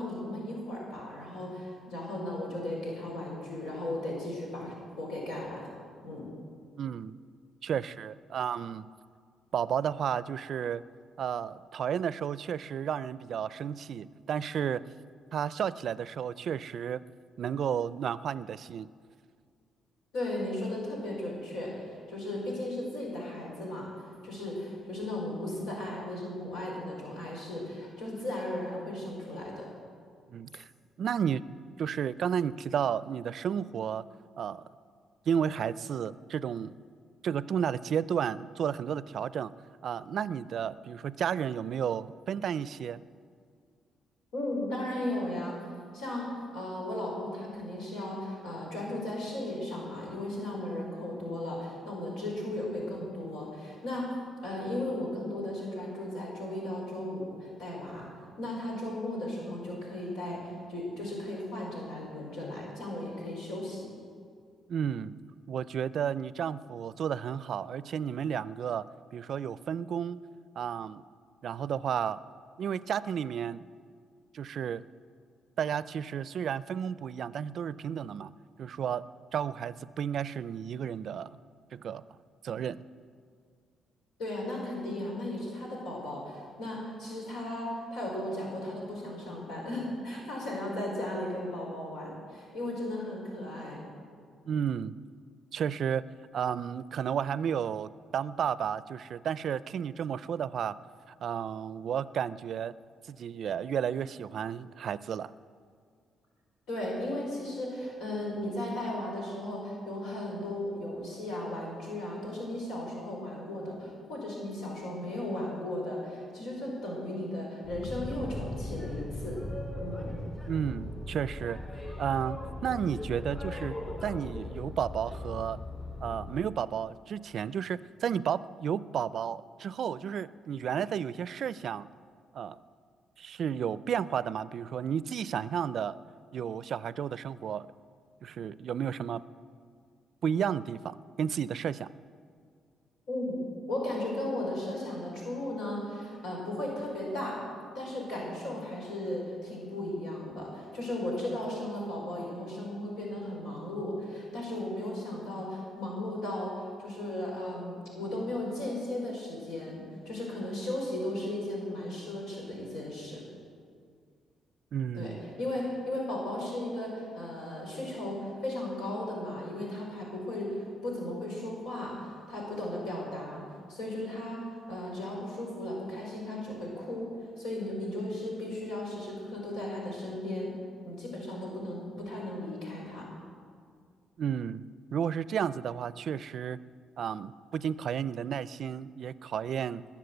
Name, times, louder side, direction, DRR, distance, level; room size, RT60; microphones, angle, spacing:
voice 1, 0.0-5.6 6.0-6.3 20.1-23.9 24.2-29.7 44.3-45.6 45.9-58.1 58.4-63.9 84.2-93.8 106.7-119.4 119.8-120.1 143.1-143.4 143.7-147.4 147.7-163.2 164.9-177.1 177.4-180.5 180.8-183.1, left 1 dB, 90° left, -3 dB, 4.8 m, -36 dB
voice 2, 6.8-7.2 7.6-8.9 9.5-10.8 11.2-14.8 15.3-17.0 17.4-18.9 30.3-30.7 31.0-31.4 31.8-34.0 34.4-34.6 35.3-36.7 37.2-39.5 39.8-43.0 64.7-65.2 65.5-70.2 70.6-71.0 71.4-72.2 72.6-73.6 74.3-74.8 75.6-78.3 78.6-79.1 79.3-81.4 81.7-82.0 82.4-82.8 94.5-95.0 95.5-96.0 96.3-100.8 101.2-102.7 103.1-105.3 120.5-121.6 122.0-125.6 126.0-131.9 132.3-132.6 133.2-136.0 136.3-137.7 138.2-139.2 140.2-141.9 164.7-165.2 184.2-186.6 187.0-189.8, right 8 dB, 60° right, 17 dB, 0.4 m, -32 dB
Boat Water vehicle, 117.6-126.5, left 1 dB, 20° left, 3.4 m, -38 dB
20.5 x 7.3 x 7.9 m, 2.1 s
cardioid pair, 90°, 0 cm